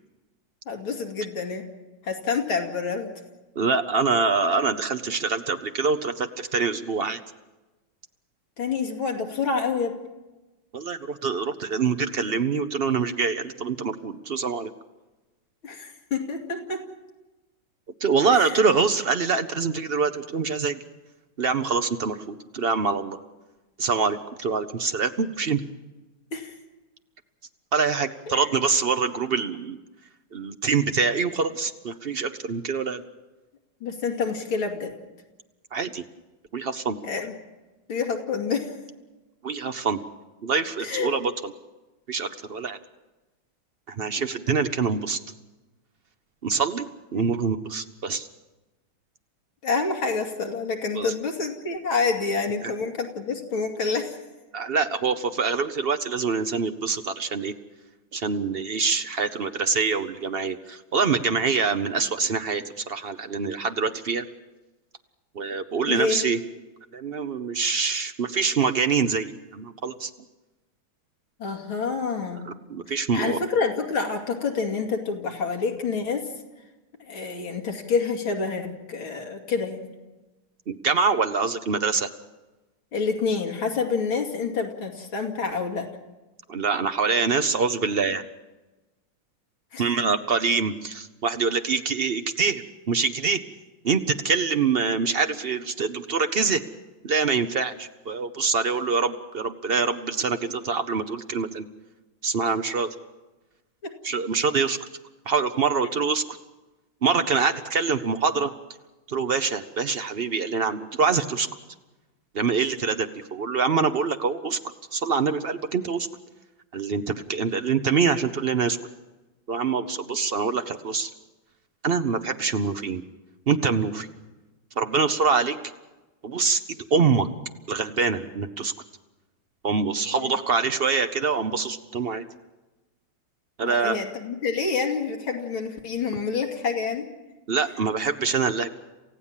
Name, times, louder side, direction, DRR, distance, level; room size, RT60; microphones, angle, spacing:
voice 1, 0.7-1.6 2.0-3.1 8.6-10.0 15.6-16.8 18.3-18.6 26.3-26.5 28.3-28.5 33.8-34.9 37.0-37.3 37.9-38.7 40.8-41.1 49.6-54.1 65.9-66.2 71.4-72.4 73.1-76.3 77.1-79.9 82.9-85.9 89.7-89.8 103.8-103.9 130.1-130.2 133.6-137.1, left 5 dB, 80° left, 3 dB, 3.2 m, -27 dB
voice 2, 3.6-7.2 10.7-14.7 18.0-20.8 21.4-23.2 23.8-25.6 27.7-29.8 30.3-33.0 35.7-36.0 36.5-37.0 39.4-40.0 40.4-41.5 42.1-42.8 43.9-45.2 46.4-46.9 47.1-48.3 50.9-51.1 52.6-52.7 54.5-57.5 58.1-64.2 65.3-66.4 66.9-70.1 72.4-73.4 80.7-82.1 86.5-88.2 89.8-93.4 93.8-96.6 97.0-101.7 102.2-102.9 104.0-104.8 105.3-106.4 107.0-108.5 109.1-111.5 112.3-114.6 114.9-116.1 116.7-118.8 119.5-121.1 121.8-123.0 123.5-124.1 124.8-125.6 126.2-127.3 127.7-128.7 129.6-132.2 133.6-134.0 137.5-138.7, right 5 dB, 65° right, 8 dB, 0.5 m, -25 dB
28.5 x 16.0 x 7.4 m, 1.1 s
omnidirectional pair, 2.2 m